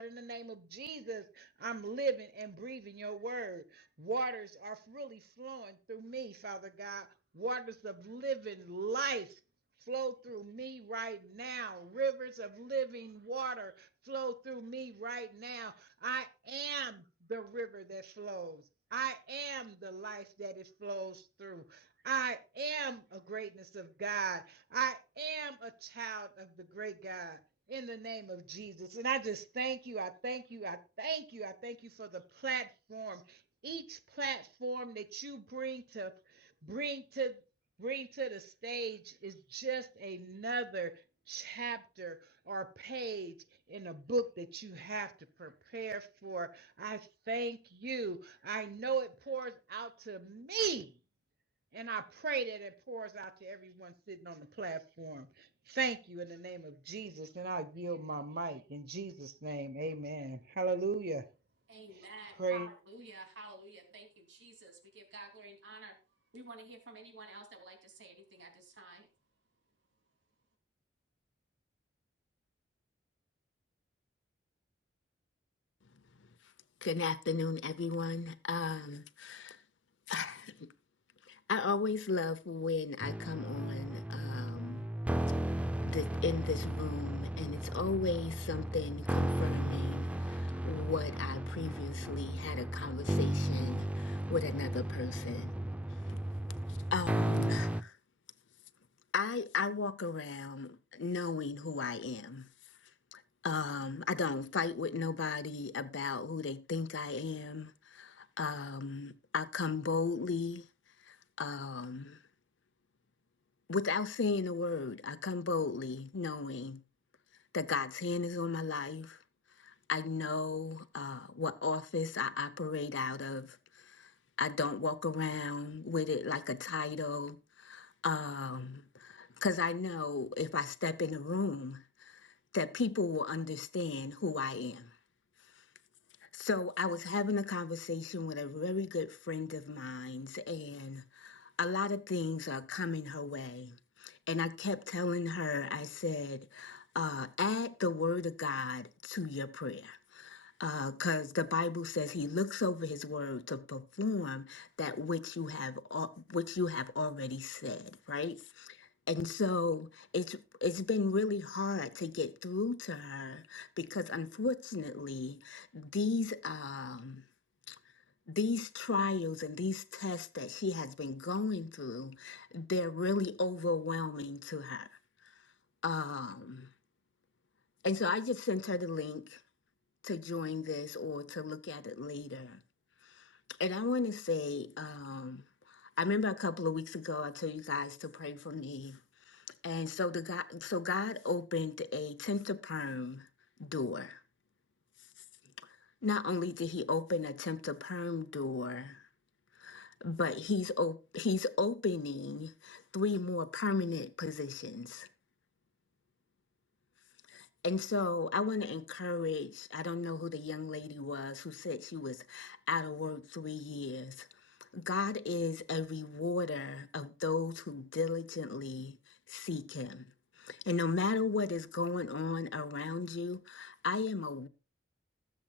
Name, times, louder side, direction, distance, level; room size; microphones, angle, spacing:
voice 1, 0.0-7.1 7.3-9.4 9.9-18.6 18.9-27.4 27.7-37.4 37.8-41.0 41.3-43.4 43.7-45.1 45.4-51.0 51.7-61.3 62.4-62.7, right 4 dB, 55° right, 1.0 m, -38 dB
voice 2, 61.7-66.0 66.3-69.1, right 2 dB, 80° right, 3.0 m, -51 dB
voice 3, 76.8-79.6 80.1-80.7 81.3-84.9 85.8-95.5 96.1-96.2 96.9-98.0 99.1-102.5 103.1-110.7 111.0-112.2 113.7-116.8 117.5-119.2 119.6-124.1 124.4-134.9 136.3-167.2 167.7-167.8 168.3-174.9 175.8-176.7 177.8-179.4 180.0-182.6 183.0-183.3 183.6-189.0 189.3-193.3 193.6-194.2 196.0-199.0 199.6-205.1 207.3-214.3 214.6-220.1 220.4-224.5, left 4 dB, 85° left, 0.7 m, -35 dB
sound 1, 83.0-97.8, right 1 dB, 5° right, 0.4 m, -35 dB
20.5 x 7.6 x 2.3 m
head